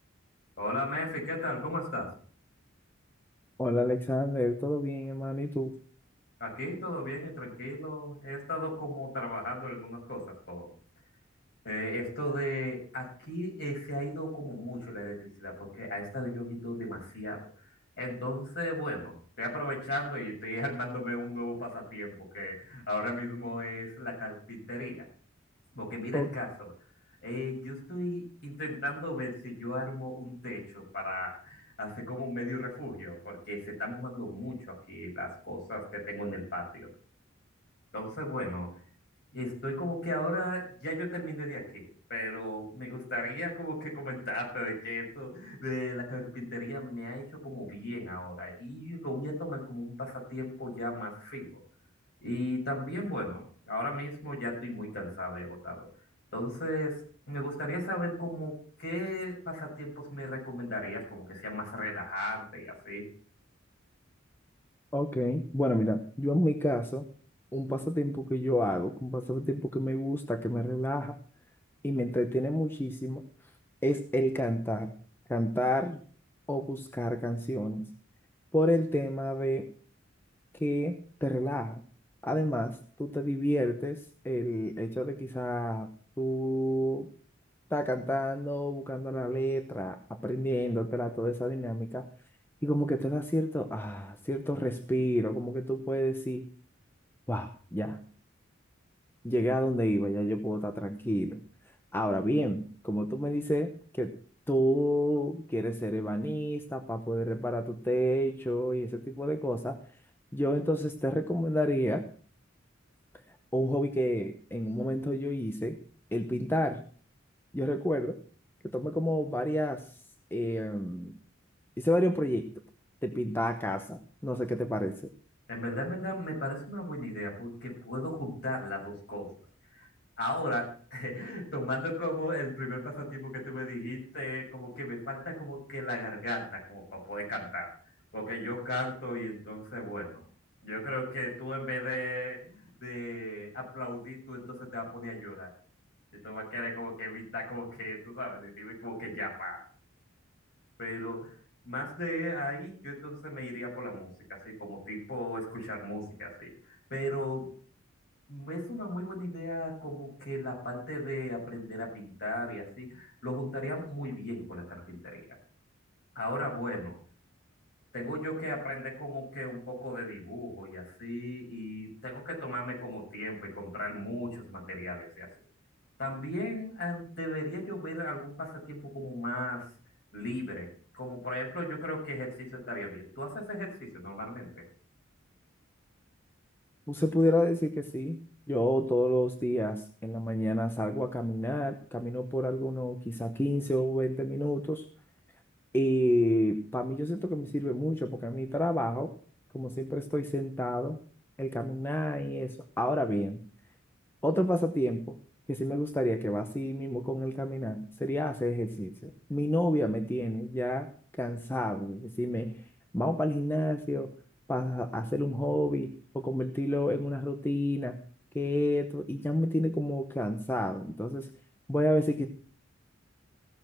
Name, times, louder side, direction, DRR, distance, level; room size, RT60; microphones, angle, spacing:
voice 1, 0.6-2.1 6.4-10.7 11.6-17.5 18.0-25.0 25.7-26.7 27.2-36.9 37.9-38.7 39.3-51.5 52.2-55.9 56.3-63.1 125.5-129.3 129.7-129.9 130.2-137.7 138.1-140.2 140.6-145.5 146.1-149.6 150.8-151.4 151.7-157.5 158.3-165.3 166.2-167.0 167.9-175.3 176.0-179.7 180.1-184.5, left 1 dB, 60° left, -1 dB, 6.9 m, -36 dB
voice 2, 3.6-5.7 26.1-26.3 64.9-67.0 67.5-71.2 71.8-73.2 73.8-74.9 75.3-76.0 76.5-77.9 78.5-79.7 80.6-81.8 82.2-85.9 86.2-87.1 87.7-92.1 92.6-96.5 97.3-98.0 99.2-101.4 101.9-104.1 104.5-109.8 110.3-112.1 113.5-115.8 116.1-116.8 117.5-118.2 118.7-119.8 120.3-121.2 121.8-122.5 123.0-125.1 186.9-188.2 188.5-194.9 195.7-199.1 199.5-201.0 201.4-203.4 204.2-205.2 205.5-210.9 211.2-212.6 212.9-214.1 214.5-218.0 218.3-221.3 221.7-222.3, equal, 10° left, 6 dB, 0.8 m, -30 dB
16.0 x 7.1 x 6.0 m, 0.43 s
head